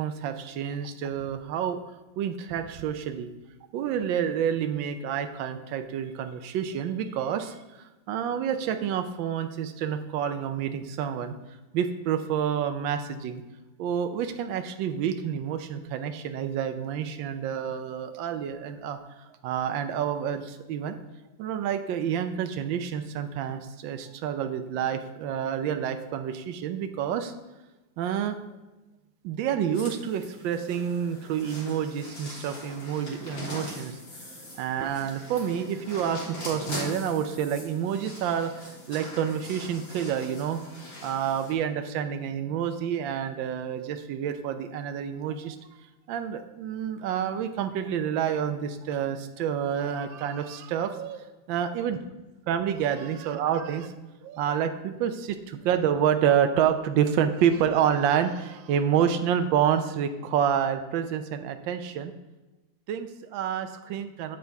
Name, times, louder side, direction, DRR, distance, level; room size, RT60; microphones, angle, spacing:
voice 1, 0.0-1.8 2.2-3.3 3.7-11.3 11.7-13.4 13.8-20.9 21.4-27.3 28.0-28.4 29.2-34.0 34.5-40.6 41.0-45.6 46.1-52.0 52.5-53.9 54.2-62.1 62.9-64.4, right 8 dB, 80° right, 8 dB, 1.4 m, -28 dB
sound 1, 29.7-41.5, left 1 dB, 85° left, 4.3 m, -42 dB
11.0 x 7.7 x 3.5 m, 1.1 s
omnidirectional pair, 2.1 m